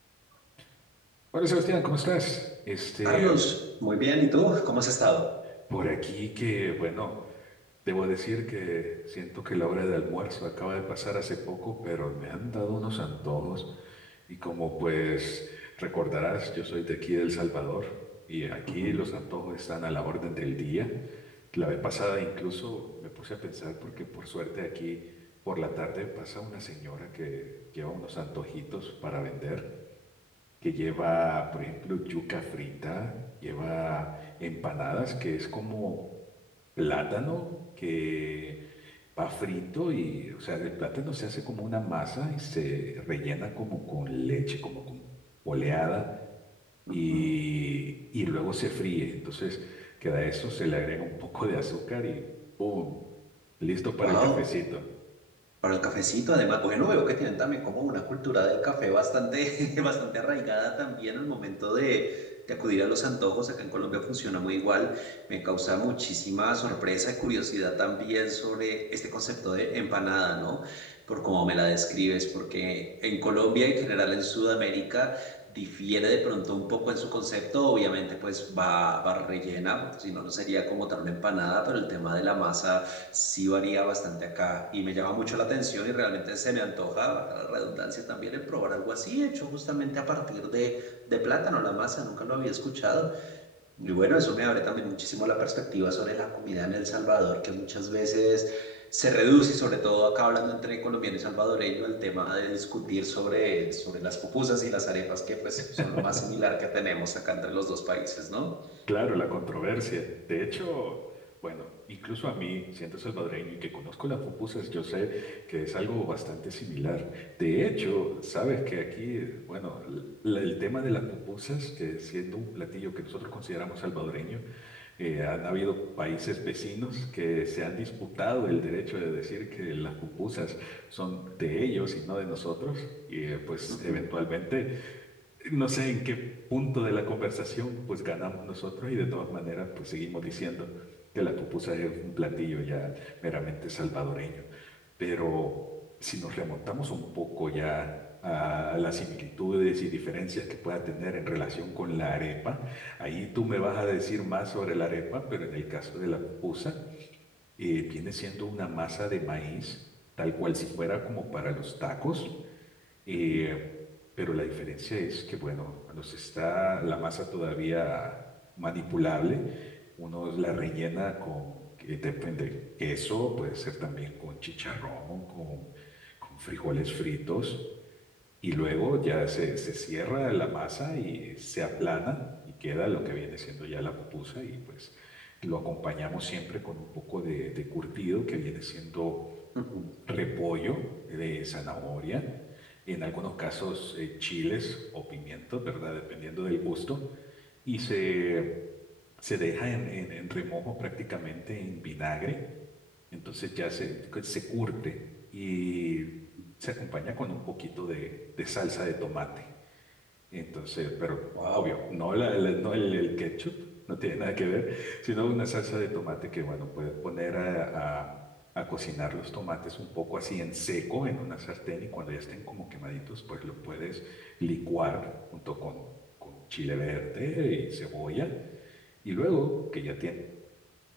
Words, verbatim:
Hola Sebastián, ¿cómo estás? Este, Carlos, muy bien. ¿Y tú? ¿Cómo has estado? por aquí que, bueno, debo decir que siento que la hora de almuerzo acaba de pasar hace poco, pero me han dado unos antojos y como pues recordarás, yo soy de aquí de El Salvador y aquí Ujú. los antojos están a la orden del día. La vez pasada incluso me puse a pensar porque por suerte aquí por la tarde pasa una señora que lleva unos antojitos para vender que lleva, por ejemplo, yuca frita, lleva empanadas, que es como plátano que va frito y, o sea, el plátano se hace como una masa y se rellena como con leche, como con oleada Ujú. y, y luego se fríe. Entonces queda eso, se le agrega un poco de azúcar y ¡pum! Listo para el Wow. cafecito. Para el cafecito, además, bueno, veo que tienen también como una cultura del café bastante, bastante arraigada también al momento de, de acudir a los antojos. Acá en Colombia funciona muy igual. Me causa muchísima sorpresa y curiosidad también sobre este concepto de empanada, ¿no? Por cómo me la describes, porque en Colombia y en general en Sudamérica difiere de pronto un poco en su concepto. Obviamente, pues va, va rellena, porque si no, no sería como tal una empanada, pero el tema de la masa sí varía bastante acá y me llama mucho la atención y realmente se me antoja, valga la redundancia también, el probar algo así hecho justamente a partir de, de plátano, la masa, nunca lo había escuchado. Y bueno, eso me abre también muchísimo la perspectiva sobre la comida en El Salvador, que muchas veces se reduce, y sobre todo acá hablando entre colombiano y salvadoreño, el tema de discutir sobre, sobre las pupusas y las arepas, que pues son lo más similar que tenemos acá entre los dos países, ¿no? Claro, la controversia. De hecho, bueno, incluso a mí, siendo salvadoreño y que conozco las pupusas, yo sé que es algo bastante similar. De hecho, sabes que aquí, bueno, l- el tema de las pupusas, que siendo un platillo que nosotros consideramos salvadoreño, eh, han habido países vecinos que se han disputado el derecho de decir que las pupusas son de ellos y no de nosotros, y eh, pues Ujú. eventualmente no sé en qué punto de la conversación pues ganamos nosotros y de todas maneras pues seguimos diciendo que la pupusa es un platillo ya meramente salvadoreño. Pero si nos remontamos un poco ya a las similitudes y diferencias que pueda tener en relación con la arepa, ahí tú me vas a decir más sobre la arepa, pero en el caso de la pupusa eh, viene siendo una masa de maíz, tal cual si fuera como para los tacos, eh, pero la diferencia es que, bueno, cuando se está la masa todavía manipulable, uno la rellena con, que depende, queso, puede ser también con chicharrón, con, con frijoles fritos, y luego ya se, se cierra la masa y se aplana y queda lo que viene siendo ya la pupusa y pues lo acompañamos siempre con un poco de, de curtido que viene siendo Ujú. repollo, de zanahoria, en algunos casos eh, chiles o pimientos, ¿verdad? Dependiendo del gusto, y se, se deja en, en- en remojo prácticamente en vinagre, entonces ya se, se curte y se acompaña con un poquito de, de salsa de tomate. Entonces, pero obvio, Wow. no, la- la- no el, el ketchup, no tiene nada que ver, sino una salsa de tomate que, bueno, puedes poner a, a- a cocinar los tomates un poco así en seco en una sartén y cuando ya estén como quemaditos, pues lo puedes licuar junto con, con chile verde y cebolla. Y luego que ya tiene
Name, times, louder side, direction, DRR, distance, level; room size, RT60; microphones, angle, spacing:
voice 1, 1.3-3.4 5.7-7.1 7.4-7.5 7.9-17.9 18.3-25.0 25.5-29.6 30.6-33.1 33.4-36.0 36.8-37.4 37.8-45.0 45.4-46.0 46.9-52.2 52.6-53.0 53.6-54.8 105.6-105.7 108.9-111.0 111.4-129.9 130.2-135.0 135.4-136.2 136.5-140.7 141.1-145.5 146.0-147.9 148.2-157.1 157.6-159.8 160.2-162.3 163.1-163.6 164.2-168.2 168.6-172.5 172.8-177.6 178.4-182.2 182.6-189.1 190.0-190.8 191.1-192.2 192.6-197.0 197.7-198.5 199.2-202.4 203.1-204.9 205.3-206.1 206.6-209.5 210.3-211.2 211.6-213.5 213.9-218.1 218.6-225.8 226.2-228.3 228.6-230.1, equal, 5° left, -1 dB, 2.3 m, -33 dB
voice 2, 3.0-3.5 3.8-5.2 18.7-19.0 47.1-47.3 54.0-54.4 55.6-93.4 93.8-108.5 133.9-134.0 163.3-163.4 189.5-189.9 211.3-211.7, right 2 dB, 50° right, 2 dB, 1.6 m, -28 dB
21.5 x 14.5 x 4.2 m, 1.1 s
head